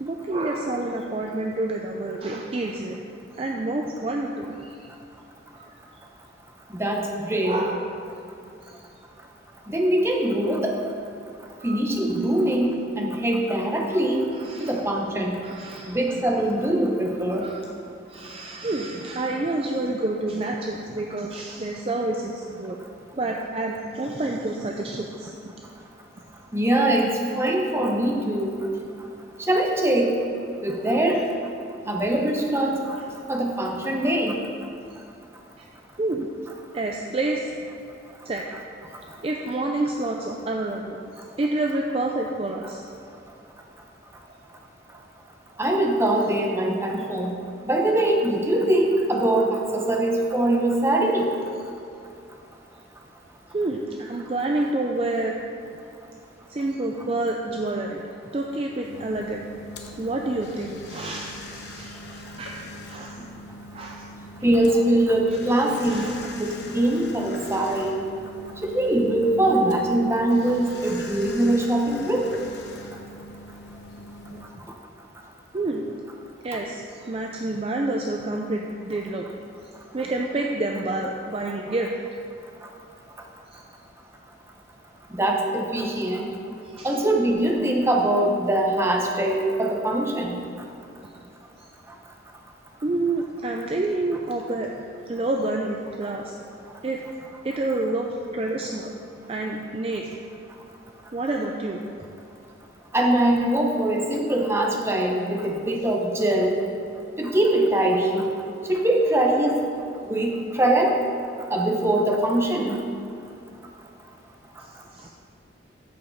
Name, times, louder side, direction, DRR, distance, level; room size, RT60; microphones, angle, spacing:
voice 1, 0.0-3.0 3.3-4.9 5.5-5.7 7.4-8.0 8.6-8.8 11.6-11.8 14.5-14.8 15.4-16.0 17.4-17.6 18.1-22.8 23.2-25.4 31.1-31.2 35.6-35.7 36.0-36.3 36.7-37.5 38.2-38.5 39.2-41.0 41.4-42.9 53.5-55.3 56.5-58.0 58.3-59.5 60.0-63.2 63.7-64.0 65.9-66.2 74.3-74.4 75.5-75.9 76.4-79.3 79.9-81.9 83.5-83.6 86.6-87.0 92.8-94.7 95.1-96.3 96.8-97.0 97.4-98.9 99.3-100.1 101.1-101.8 103.0-103.1 114.6-115.1, right 2 dB, 30° right, 1 dB, 0.4 m, -28 dB
voice 2, 6.7-7.6 9.7-10.8 11.6-14.3 14.6-15.4 15.9-17.5 26.5-28.7 29.5-30.2 30.6-31.2 31.9-33.0 33.3-34.4 45.6-47.4 47.7-51.3 63.2-63.3 64.4-68.0 68.6-72.3 85.1-86.3 86.8-90.4 102.9-106.6 107.2-108.3 108.7-109.6 110.1-110.9 111.5-112.8, right 1 dB, 15° right, 1 dB, 0.8 m, -22 dB
Vending Machines - Food Machine Direct, 58.8-74.4, left 2 dB, 65° left, 0.9 m, -41 dB
8.6 x 4.9 x 6.4 m, 2.6 s
head